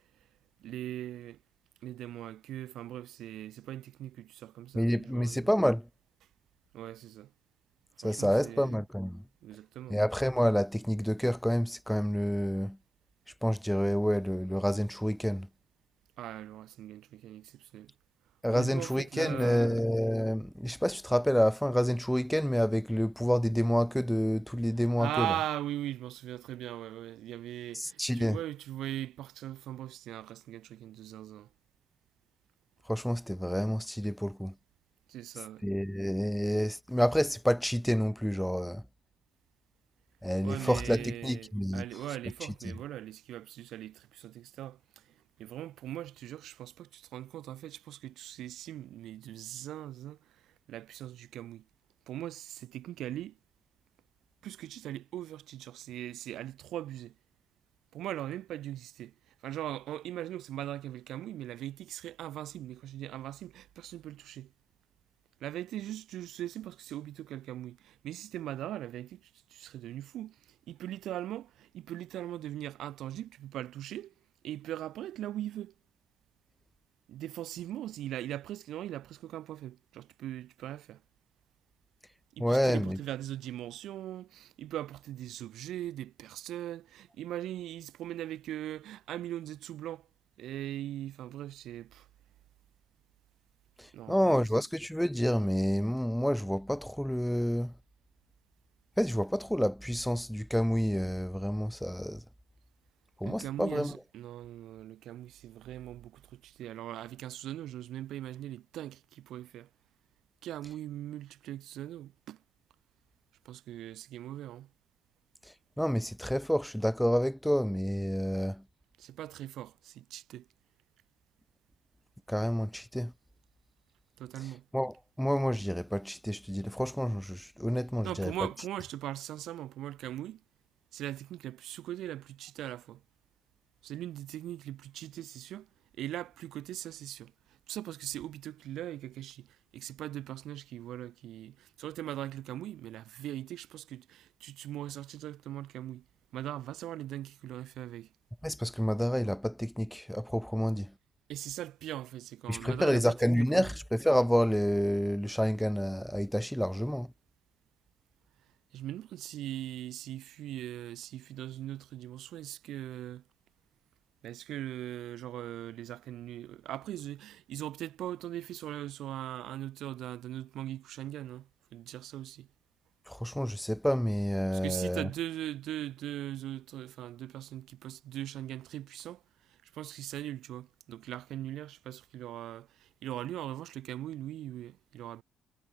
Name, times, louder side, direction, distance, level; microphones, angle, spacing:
voice 1, 0.6-1.4 1.8-5.5 6.7-7.3 8.0-8.8 9.4-10.0 16.2-17.9 18.5-19.8 24.8-31.5 35.1-35.6 40.4-51.7 52.1-53.4 54.4-57.2 57.9-64.5 65.4-74.1 74.4-75.7 77.1-81.0 82.3-90.1 90.4-92.1 93.9-94.4 103.2-109.7 110.4-112.4 113.4-114.7 119.0-120.5 124.2-124.6 128.0-130.4 130.9-133.0 133.8-135.7 136.0-146.1 146.3-148.1 151.3-153.7 158.7-163.2 164.2-172.5 174.5-185.2, right 13 dB, 80° right, 4.5 m, -40 dB
voice 2, 4.7-5.9 8.0-9.2 9.9-12.8 13.4-15.5 18.4-25.3 27.7-28.4 32.9-34.5 35.6-38.8 40.2-41.8 82.4-83.0 93.8-97.7 99.0-102.2 103.2-104.0 115.4-118.6 122.3-123.1 124.7-128.3 148.4-150.9 152.5-157.1 173.1-175.1, equal, ahead, 0.4 m, -29 dB
cardioid pair, 90°, 0 cm